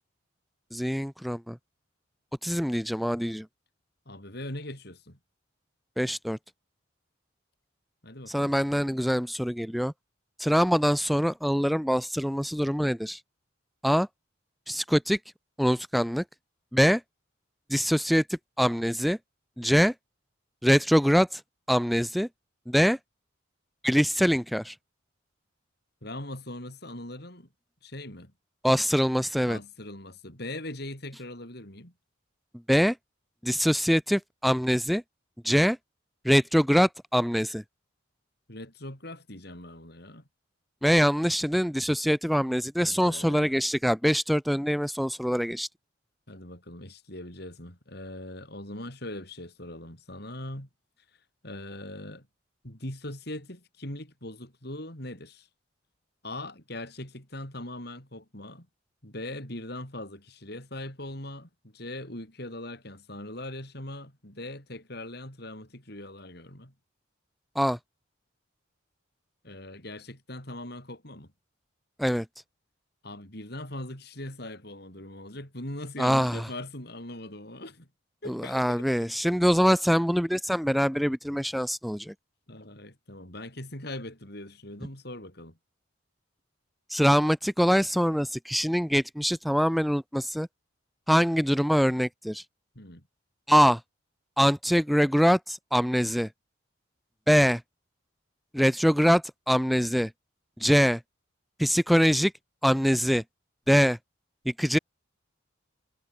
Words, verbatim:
Zihin kuramı. Otizm diyeceğim, ha diyeceğim. Abi ve öne geçiyorsun. beş dört. Hadi Sana bakalım. benden güzel bir soru geliyor. Travmadan sonra anıların bastırılması durumu nedir? A. Psikotik unutkanlık. B. Disosyatif amnezi. C. Retrograd amnezi. D. Bilişsel inkar. Travma sonrası anıların şey mi? Bastırılması, evet. Bastırılması. B ve C'yi tekrar alabilir miyim? B. Disosyatif amnezi. C. Retrograd amnezi. Retrograf diyeceğim ben buna ya. Ve yanlış dedin. Disosyatif amnezi de son Hadi. sorulara geçtik abi. beş dört öndeyim ve son sorulara geçtik. Hadi bakalım eşitleyebileceğiz mi? Ee, o zaman şöyle bir şey soralım sana. Ee, disosyatif kimlik bozukluğu nedir? A. Gerçeklikten tamamen kopma. B. Birden fazla kişiliğe sahip olma. C. Uykuya dalarken sanrılar yaşama. D. Tekrarlayan travmatik rüyalar görme. A. Ee, gerçeklikten tamamen kopma mı? Evet. Abi birden fazla kişiliğe sahip olma durumu olacak. Bunu nasıl yanlış Ah. yaparsın anlamadım ama. Abi şimdi o zaman sen bunu bilirsen berabere bitirme şansın olacak. Ay, tamam. Ben kesin kaybettim diye düşünüyordum. Sor bakalım. Travmatik olay sonrası kişinin geçmişi tamamen unutması hangi duruma örnektir? Hmm. A. Anteregrad amnezi. B. Retrograd amnezi. C. Psikolojik amnezi. D. Yıkıcı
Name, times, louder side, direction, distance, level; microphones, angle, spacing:
voice 1, 0.7-1.6 2.4-3.5 6.0-6.4 8.3-9.9 10.4-13.2 13.8-14.1 14.7-15.2 15.6-16.2 16.7-17.0 17.7-19.2 19.6-19.9 20.6-21.4 21.7-22.3 22.7-23.0 23.8-24.8 28.6-29.6 32.7-33.0 33.4-35.0 35.4-35.8 36.3-37.6 40.8-45.7 67.6-67.8 72.0-72.3 76.0-76.5 78.2-82.1 86.9-90.5 91.1-92.4 93.5-93.8 94.4-96.3 97.3-97.6 98.5-100.1 100.6-101.0 101.6-102.3 102.6-103.2 103.7-104.0 104.5-104.8, equal, ahead, 1.8 m, -24 dB
voice 2, 4.1-5.2 8.0-8.5 26.0-27.5 27.8-28.3 29.5-31.9 38.5-40.2 42.8-43.5 46.3-50.7 51.4-52.3 52.6-55.5 56.2-58.7 59.0-66.7 69.4-71.3 73.0-77.9 78.2-78.9 82.5-85.6 92.8-93.0, left 1 dB, 55° left, 7.1 m, -40 dB
head